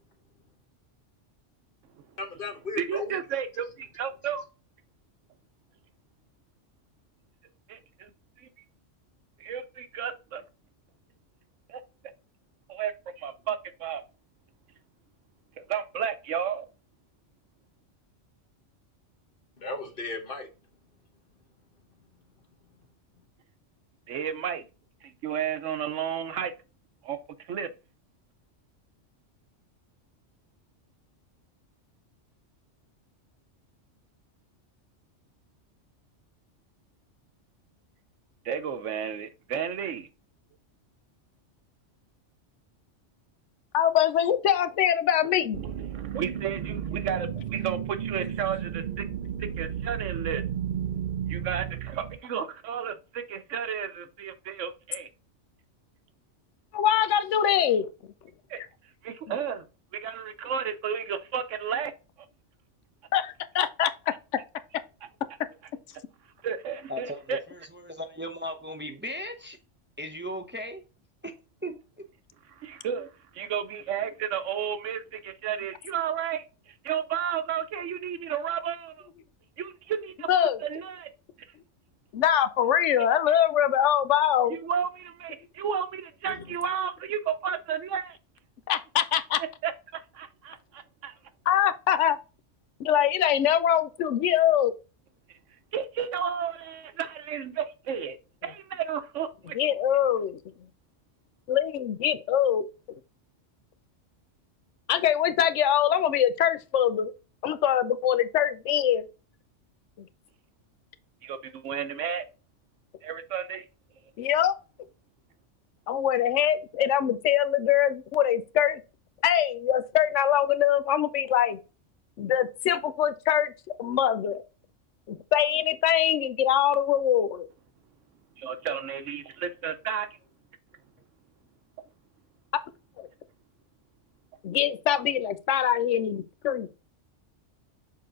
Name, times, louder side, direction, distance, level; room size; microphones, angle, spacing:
voice 1, 2.2-3.2 19.6-20.5 86.3-86.6, left 3 dB, 50° left, 1.3 m, -36 dB
voice 2, 2.8-4.5 8.4-8.5 9.4-10.4 11.7-11.8 12.7-14.0 15.7-16.6 24.1-24.6 25.0-26.5 27.0-27.2 27.5-27.7 38.4-40.1 45.6-49.1 49.4-50.4 51.3-55.1 58.5-58.6 59.0-59.7 59.9-61.9 65.0-65.1 66.4-67.4 72.6-79.1 79.6-81.1 83.0-83.4 84.5-88.2 89.4-91.2 95.7-98.2 98.4-99.5 111.2-112.2 113.0-113.6 128.4-130.1, right 8 dB, 85° right, 1.1 m, -32 dB
voice 3, 43.7-45.6 56.7-57.9 58.6-58.7 63.1-64.4 80.3-80.6 82.1-84.6 88.7-89.4 91.5-92.2 92.8-94.7 99.5-100.4 101.5-102.7 104.9-107.1 107.4-109.1 114.2-114.5 115.9-118.8 119.2-121.6 122.2-123.5 123.8-124.4 125.1-127.5 133.0-133.1 134.4-136.7, left 10 dB, 80° left, 0.9 m, -23 dB
sound 1, 45.5-52.2, right 9 dB, 55° right, 0.6 m, -33 dB
voice 4, 66.9-69.6 70.0-70.8 71.2-71.3 71.6-71.7, equal, 10° right, 0.6 m, -37 dB
6.5 x 3.9 x 3.8 m
omnidirectional pair, 1.2 m